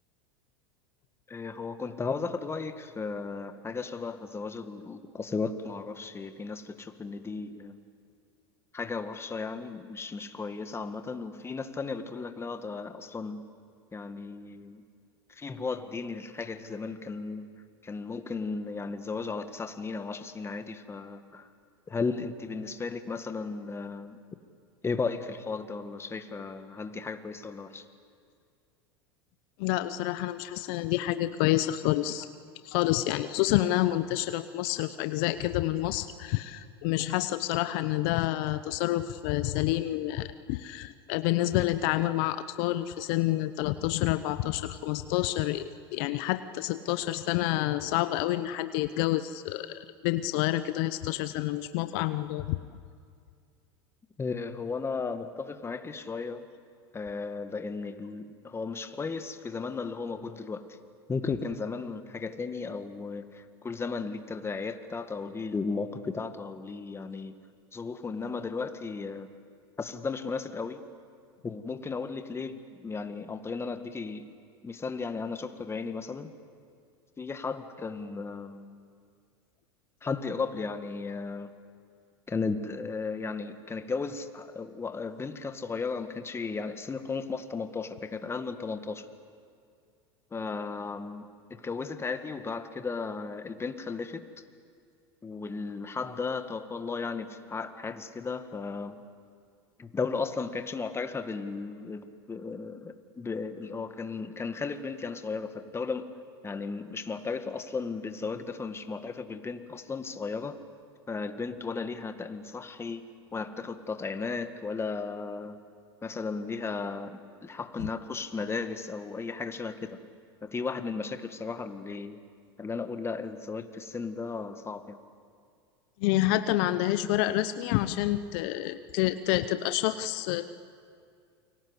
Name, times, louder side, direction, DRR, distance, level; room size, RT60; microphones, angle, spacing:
voice 1, 1.3-7.8 8.7-13.4 13.9-14.8 15.3-17.5 17.8-21.5 21.9-24.2 24.8-27.8 54.2-56.4 56.9-60.8 61.1-67.4 67.7-69.3 69.8-70.8 71.4-74.3 74.6-76.3 77.2-78.8 80.0-81.5 82.3-89.1 90.3-94.3 95.2-99.0 99.8-106.1 106.4-110.6 111.1-115.6 116.0-120.0 120.4-122.2 122.6-125.0, left 4 dB, 20° left, 9 dB, 1.8 m, -35 dB
voice 2, 29.6-32.3 32.6-52.6 117.8-117.9 126.0-130.5, left 15 dB, 60° left, 12 dB, 0.9 m, -28 dB
29.0 x 24.0 x 8.2 m, 2.3 s
hypercardioid pair, 95°, 14 cm